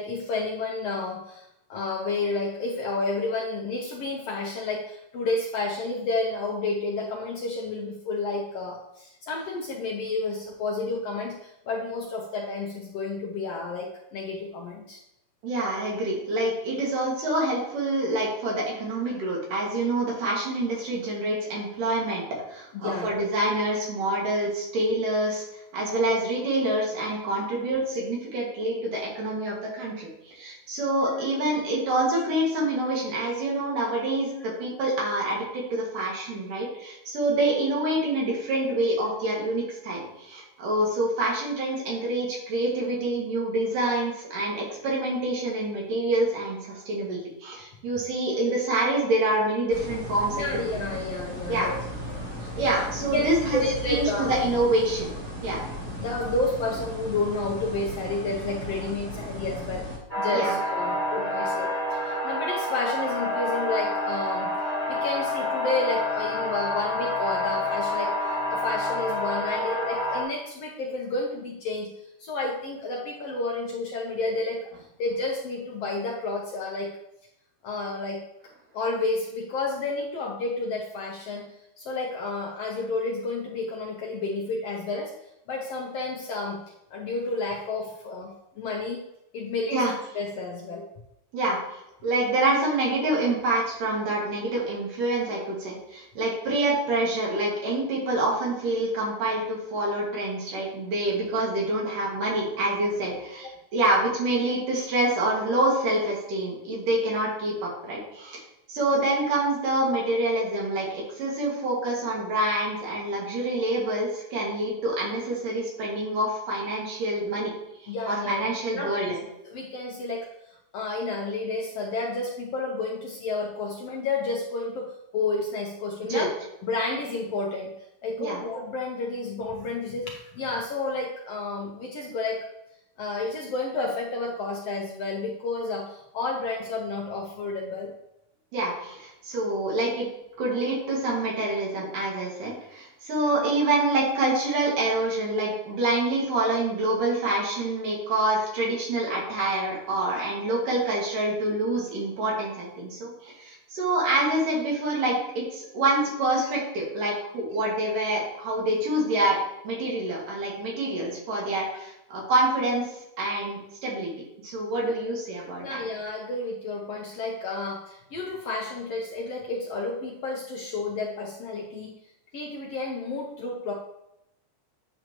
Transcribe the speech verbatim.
if anyone uh, uh, where like if uh, everyone needs to be in fashion, like today's fashion, if they're outdated, the comment section will be full. Like uh, sometimes it may be uh, positive comments, but most of the times it's going to be uh, like negative comments. Yeah, I agree. Like it is also helpful like for the economic growth. As you know, the fashion industry generates employment uh, for Yeah. designers, models, tailors, as well as retailers and contributes significantly to the economy of the country. So even it also creates some innovation. As you know, nowadays the people are addicted to the fashion, right? So they innovate in a different way of their unique style. Uh, so fashion trends encourage creativity, new designs, and experimentation in materials and sustainability. You see, in the saris there are many different forms Yeah, and yeah, yeah, yeah, yeah, right. yeah. We So can this see there has is like leads to the uh, innovation. Yeah, the those person who don't know how to wear saree, there's like ready-made saree as well. Just yeah, uh, put myself. Nowadays, fashion is increasing. Like um, we can see today, like uh, in uh, one week, or the fashion, like the fashion is one, and in, like in next week it is going to be changed. So I think the people who are in social media, they like they just need to buy the clothes, uh, like uh, like always, because they need to update to that fashion. So like uh, as you told, it's going to be economically benefit as well as, but sometimes um, due to lack of uh, money, it may lead some yeah. stress as well. Yeah, like there are some negative impacts from that negative influence, I could say. Like peer pressure, like young people often feel compelled to follow trends, right? They because they don't have money, as you said. Yeah, which may lead to stress or low self-esteem if they cannot keep up, right? So then comes the materialism, like excessive focus on brands and luxury labels can lead to unnecessary spending of financial money or Yeah, yeah. financial Nowadays, burden. we can see like uh, in early days, uh, they are just people are going to see our costume and they are just going to, oh, it's nice costume. Now, Judge. brand is important. Like, oh, Yeah. what brand that is, what brand this is. Yeah, so like, um, which is go- like, uh, it is going to affect our cost as well, because uh, all brands are not affordable. Yeah, so like it could lead to some materialism, as I said. So even like cultural erosion, like blindly following global fashion may cause traditional attire or and local culture to lose importance, I think so. So as I said before, like it's one's perspective, like who, what they wear, how they choose their material, uh, like materials for their uh, confidence and stability. So what do you say about Yeah, that? yeah, I agree with your points. Like, uh, due to fashion trends, it like it's allow people to show their personality, creativity, and mood through clothes.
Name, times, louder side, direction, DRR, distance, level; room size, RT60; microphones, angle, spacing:
voice 1, 0.0-15.0 22.7-23.3 50.3-51.8 52.1-52.2 53.1-54.4 56.0-59.8 60.2-61.7 62.0-64.5 64.9-71.9 72.2-77.0 77.6-78.2 78.7-85.1 85.5-86.6 86.9-89.0 89.3-89.8 90.1-90.9 117.9-118.5 118.7-119.2 119.4-120.3 120.7-126.3 126.6-127.7 128.0-132.5 133.0-137.9 150.1-150.2 156.4-156.5 165.6-171.9 172.3-173.7, left 3 dB, 70° left, -1 dB, 1.6 m, -31 dB
voice 2, 15.4-25.4 25.7-50.5 51.5-51.7 52.6-53.6 53.9-55.6 60.3-60.6 89.7-89.9 91.3-91.6 92.0-108.4 108.7-117.5 117.8-119.2 126.1-126.3 128.2-128.4 138.5-140.1 140.4-159.4 159.6-162.8 163.2-164.1 164.4-165.8, right 2 dB, 80° right, -3 dB, 3.7 m, -26 dB
sound 1, 49.7-60.0, equal, 30° right, 1.6 m, -36 dB
sound 2, 60.1-70.2, left 1 dB, 10° right, 1.7 m, -28 dB
9.4 x 6.6 x 3.0 m, 0.84 s
omnidirectional pair, 3.7 m